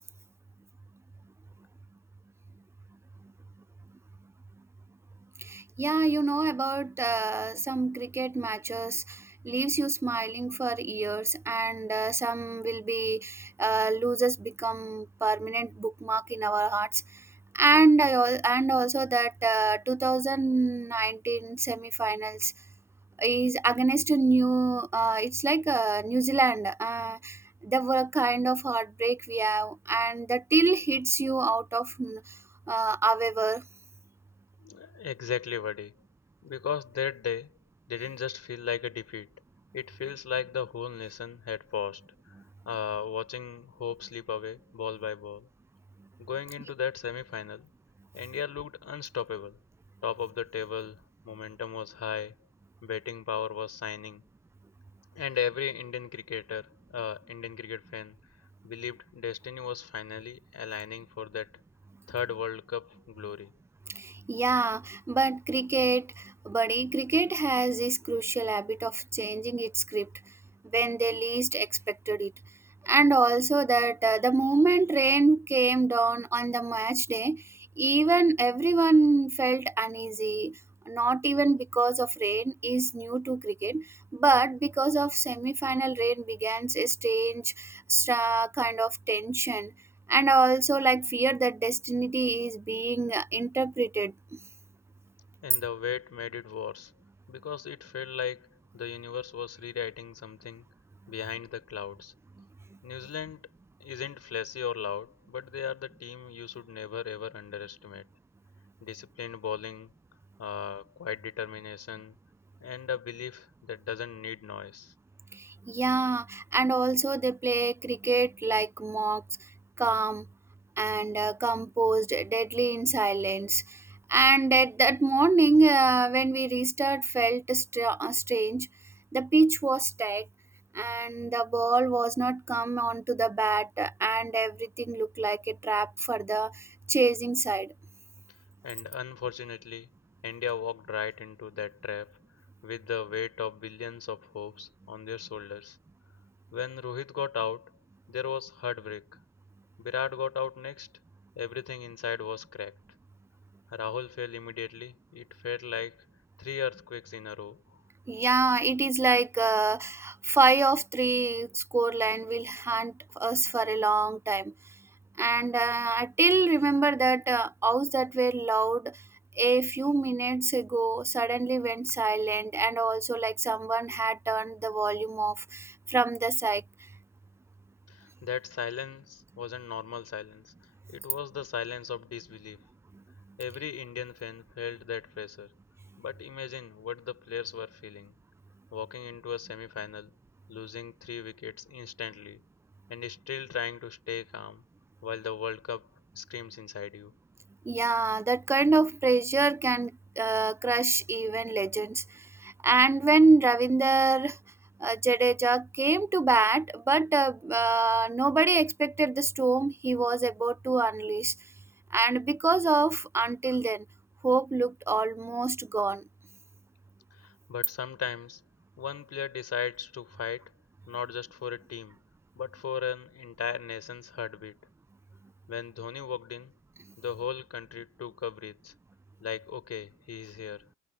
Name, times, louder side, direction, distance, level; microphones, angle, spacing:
voice 1, 5.4-17.0 17.5-22.5 23.2-32.4 32.7-33.6 63.9-70.1 70.7-72.3 72.8-77.4 77.8-80.6 80.9-83.9 84.1-89.7 90.1-94.1 115.3-119.2 119.8-120.2 120.8-123.8 124.1-128.7 129.1-130.2 130.7-137.7 158.1-164.5 165.2-169.0 169.4-176.6 197.7-202.0 202.4-204.4 204.8-211.3 211.9-213.8 214.2-216.0, right 3 dB, 10° right, 0.3 m, -26 dB
voice 2, 34.6-35.9 36.4-37.5 37.9-39.3 39.7-42.1 42.6-45.5 46.2-47.7 48.1-49.6 50.0-52.3 52.8-54.3 55.1-58.2 58.6-61.5 62.1-63.5 95.4-96.9 97.3-98.5 98.7-100.6 101.1-102.1 102.8-103.5 103.8-108.0 108.8-109.9 110.4-112.1 112.6-114.9 138.6-139.9 140.2-142.2 142.6-145.8 146.5-147.7 148.1-149.1 149.8-150.9 151.3-152.7 153.7-156.0 156.4-157.8 177.9-180.5 180.9-182.7 183.4-185.5 186.0-188.1 188.7-190.1 190.5-192.4 192.9-194.6 195.0-195.9 196.1-197.1 217.1-218.4 218.8-220.5 220.9-222.0 222.3-224.6 225.5-226.5 227.0-228.7 229.2-230.7, left 8 dB, 55° left, 6.7 m, -36 dB
cardioid pair, 90°, 30 cm